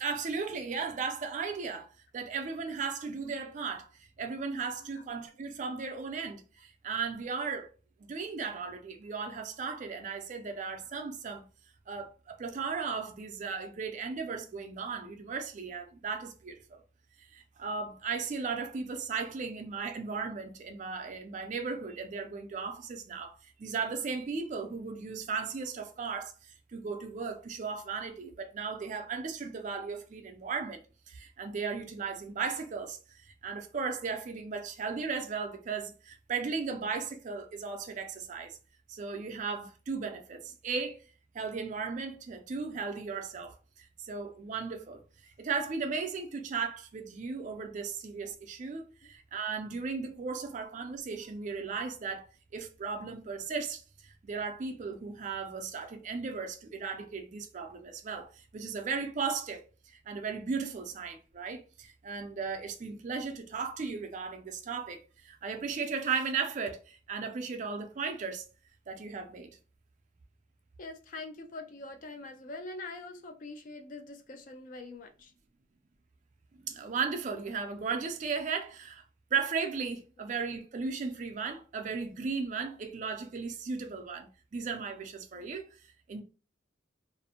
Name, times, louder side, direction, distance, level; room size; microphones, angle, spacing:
voice 1, 0.0-7.7 8.0-11.4 11.9-16.8 17.2-30.8 31.1-38.6 38.9-41.0 41.3-52.3 52.5-68.4 68.9-69.5 76.6-79.0 79.3-85.7 86.1-86.2, right 5 dB, 40° right, 0.3 m, -36 dB
voice 2, 70.8-75.3, left 2 dB, 40° left, 0.3 m, -44 dB
2.4 x 2.0 x 2.7 m
head